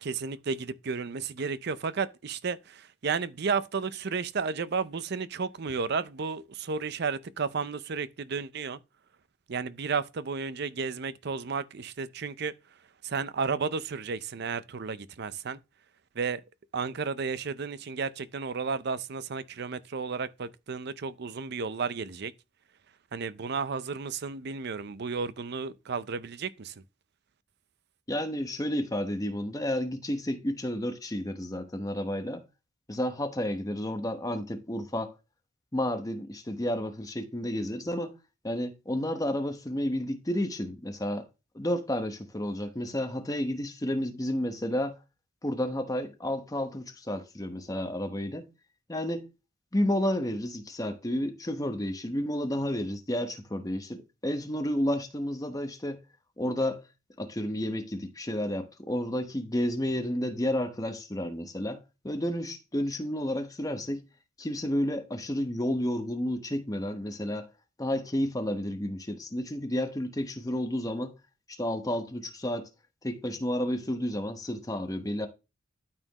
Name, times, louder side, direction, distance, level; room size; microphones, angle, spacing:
voice 1, 0.0-8.8 9.5-12.5 13.0-15.6 16.1-16.4 16.7-22.3 23.1-26.7, right 5 dB, 55° right, 0.6 m, -33 dB
voice 2, 28.1-32.4 32.9-35.1 35.7-38.2 38.4-41.3 41.5-45.0 45.4-48.5 48.9-49.3 49.7-56.0 56.4-56.8 57.2-64.1 64.4-67.5 67.8-71.1 71.5-72.7 73.0-75.3, left 1 dB, 20° left, 0.9 m, -31 dB
12.5 x 4.4 x 2.9 m
head